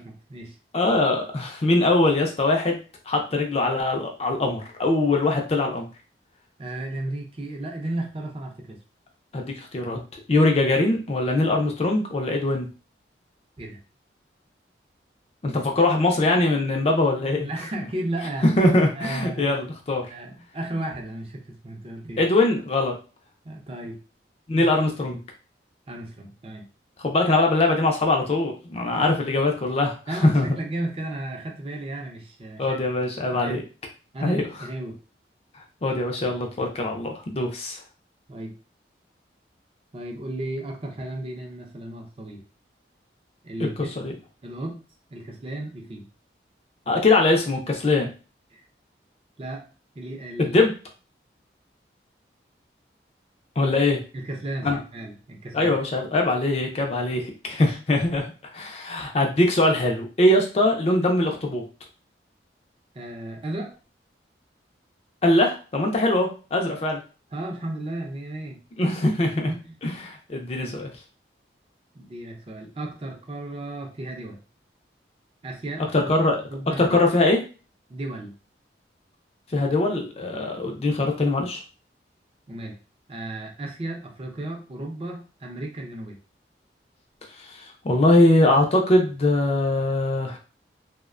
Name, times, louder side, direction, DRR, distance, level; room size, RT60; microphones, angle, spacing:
voice 1, 0.0-0.6 6.6-8.8 13.6-13.8 17.4-18.5 19.0-19.7 20.1-22.2 23.4-24.0 24.6-24.7 25.9-26.7 30.1-32.8 33.3-33.6 34.1-35.0 38.3-38.5 39.9-42.4 43.4-43.8 44.4-44.8 45.1-46.1 48.5-48.7 49.4-49.7 50.0-50.6 54.1-55.7 62.9-63.7 67.3-68.6 69.5-69.8 71.9-74.4 75.4-75.9 76.5-77.0 77.9-78.3 82.5-82.7 83.1-86.2, right 1 dB, 30° right, 2 dB, 0.4 m, -34 dB
voice 2, 0.7-2.8 3.1-5.9 9.3-10.0 10.3-12.7 15.4-17.5 18.4-20.1 22.2-22.9 24.5-25.2 27.0-30.5 32.6-33.6 34.2-34.4 35.8-37.8 44.0-44.1 46.9-48.1 50.4-50.7 53.6-54.0 54.6-54.8 55.5-58.3 58.5-61.6 65.2-67.0 68.8-69.5 69.8-70.9 75.9-76.4 76.8-77.4 79.5-81.6 87.4-90.4, left 2 dB, 35° left, 2 dB, 0.4 m, -22 dB
2.5 x 2.1 x 2.4 m, 0.34 s
head